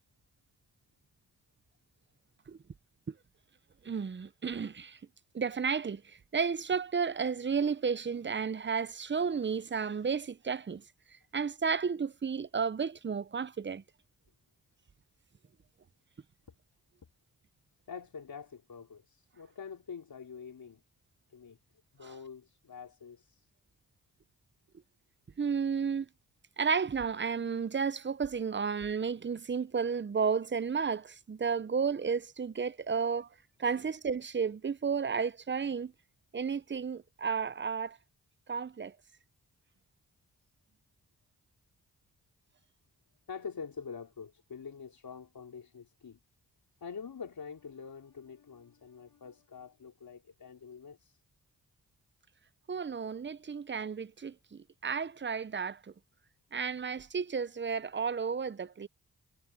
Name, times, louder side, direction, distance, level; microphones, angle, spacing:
voice 1, 3.8-5.0 5.3-10.8 11.3-13.8 22.0-22.1 25.4-26.1 26.6-33.3 33.6-35.9 36.3-38.0 38.5-38.9 52.7-55.9 56.5-58.9, right 6 dB, 30° right, 0.7 m, -32 dB
voice 2, 17.9-20.8 21.3-21.6 21.9-23.5 43.3-46.2 46.8-51.2, left 6 dB, 65° left, 4.8 m, -46 dB
supercardioid pair, 45°, 38 cm